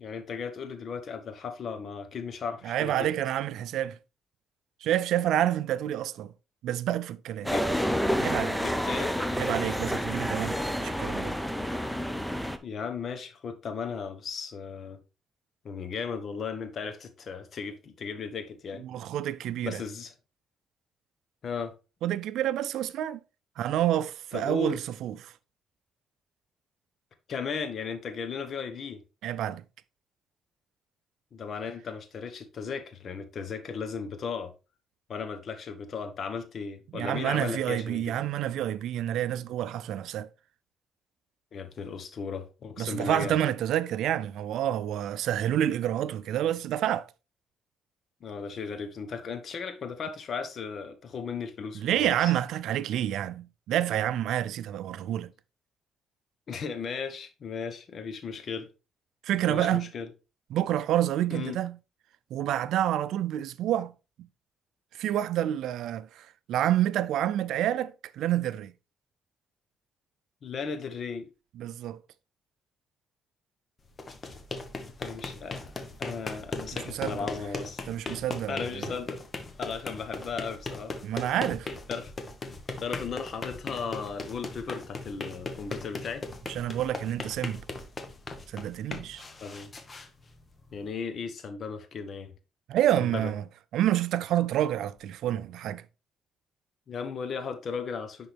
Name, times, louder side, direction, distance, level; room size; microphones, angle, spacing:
voice 1, 0.0-3.1 7.4-7.8 8.6-9.4 12.6-15.0 15.6-18.9 19.6-20.1 21.4-21.7 24.3-24.8 27.3-29.0 31.3-34.5 35.1-38.2 41.5-43.4 48.2-52.3 56.5-58.7 59.4-60.1 61.3-61.6 70.4-71.3 75.0-75.7 76.0-77.8 78.5-79.2 79.6-80.9 81.9-82.1 82.8-86.3 89.4-89.7 90.7-92.3 93.0-93.3 96.9-98.3, left 5 dB, 55° left, 1.3 m, -36 dB
voice 2, 2.6-4.0 4.8-6.3 6.6-7.5 8.2-8.6 9.3-11.3 18.8-19.8 22.0-23.2 23.6-25.3 29.2-29.6 36.9-40.3 42.8-47.1 51.7-55.3 59.2-59.9 60.5-61.8 62.3-63.9 64.9-68.7 71.6-72.0 76.9-77.2 77.9-78.8 81.0-81.7 86.5-87.6 88.5-89.2 92.7-93.4 93.7-95.8, right 11 dB, 80° right, 0.4 m, -28 dB
sound 1, 7.4-12.6, equal, ahead, 0.7 m, -29 dB
sound 2, 73.9-90.9, left 3 dB, 35° left, 1.3 m, -39 dB
10.0 x 3.8 x 3.5 m
cardioid pair, 90°, 0 cm